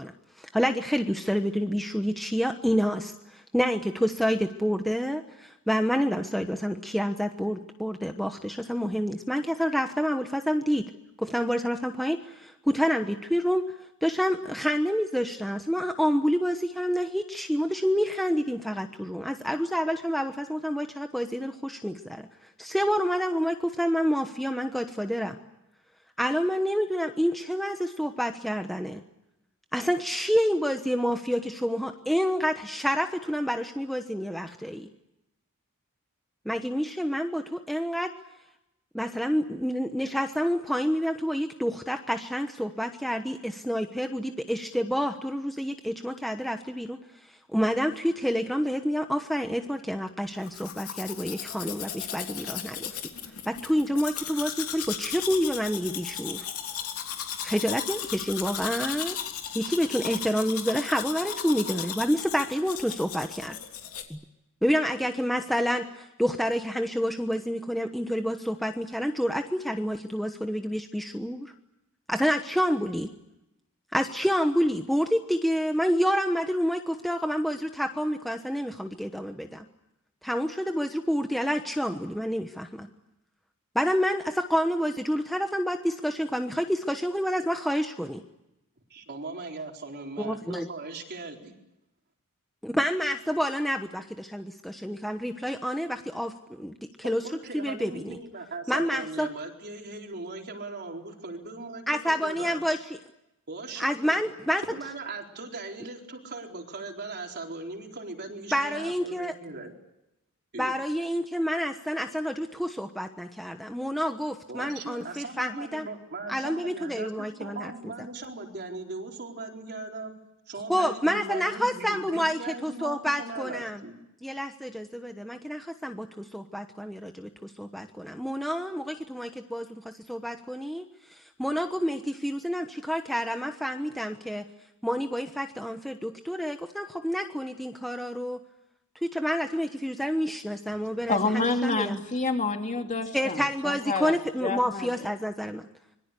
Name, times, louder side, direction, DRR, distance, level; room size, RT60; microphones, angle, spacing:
voice 1, 0.0-10.9 11.2-13.6 14.0-22.3 22.6-25.4 26.2-29.0 29.7-34.9 36.4-38.1 38.9-47.0 47.2-53.0 53.5-56.5 57.4-59.2 59.5-63.6 64.1-64.2 64.6-71.5 72.1-73.1 73.9-79.6 80.2-82.9 83.7-88.2 90.2-90.7 92.6-96.7 97.0-97.2 97.5-98.2 98.7-99.3 101.9-102.8 103.8-104.6 108.5-109.3 110.6-115.9 116.3-117.7 118.0-118.1 120.7-123.8 124.2-134.5 134.8-138.4 139.0-142.0 143.1-145.7, equal, ahead, 5 dB, 1.1 m, -28 dB
Domestic sounds home sounds, 50.4-64.0, left 9 dB, 70° left, 3.2 m, -36 dB
voice 2, 88.9-91.5 97.0-102.6 103.5-104.2 104.7-109.7 110.5-110.7 114.5-120.1 120.5-123.9, right 3 dB, 50° right, 1 dB, 4.4 m, -39 dB
voice 3, 141.1-144.1 144.4-144.9, left 3 dB, 35° left, 4 dB, 2.9 m, -28 dB
26.0 x 23.0 x 8.4 m, 0.90 s
head